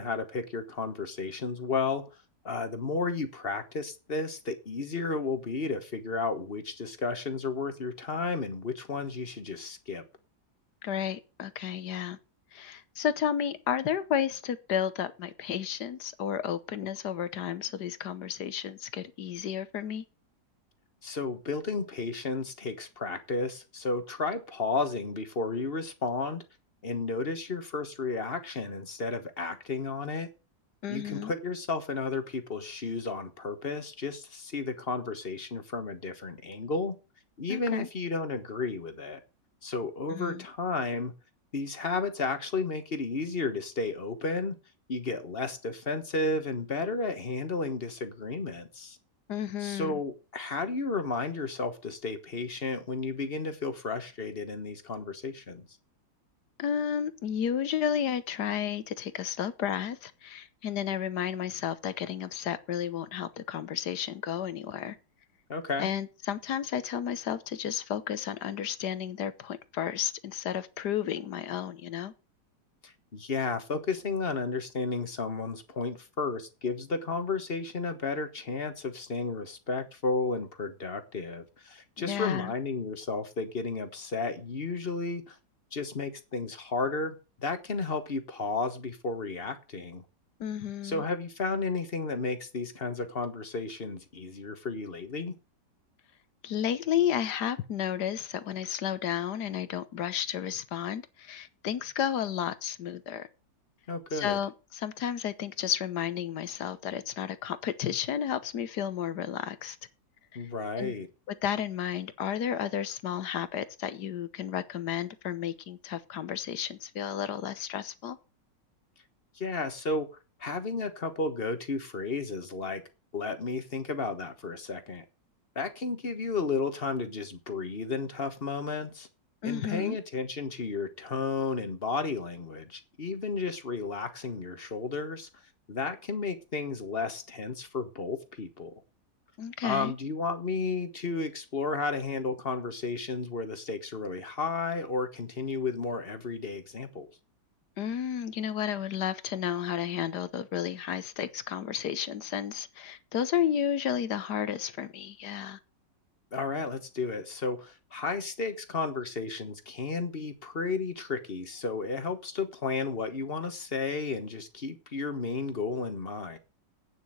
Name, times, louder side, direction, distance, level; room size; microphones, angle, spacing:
voice 1, 0.0-2.0 2.4-10.0 21.0-26.4 26.8-30.3 30.9-36.9 37.4-39.2 39.6-41.1 41.5-44.5 44.9-49.0 49.6-55.7 65.5-65.9 72.8-85.4 85.7-90.0 90.8-95.3 103.9-104.4 110.3-111.1 119.3-120.1 120.4-122.8 123.1-125.0 125.5-129.1 129.4-135.3 135.7-138.7 139.6-147.1 156.3-166.4, left 4 dB, 35° left, 1.4 m, -33 dB
voice 2, 10.8-12.2 12.5-20.0 30.8-31.3 37.5-37.9 40.1-40.5 49.3-50.0 56.6-65.0 65.8-72.1 82.0-82.5 90.4-91.0 96.4-103.3 104.1-109.8 110.8-110.9 111.3-118.2 129.4-130.0 139.4-139.9 147.8-155.6, left 9 dB, 70° left, 1.5 m, -32 dB
9.0 x 7.3 x 7.7 m
omnidirectional pair, 1.9 m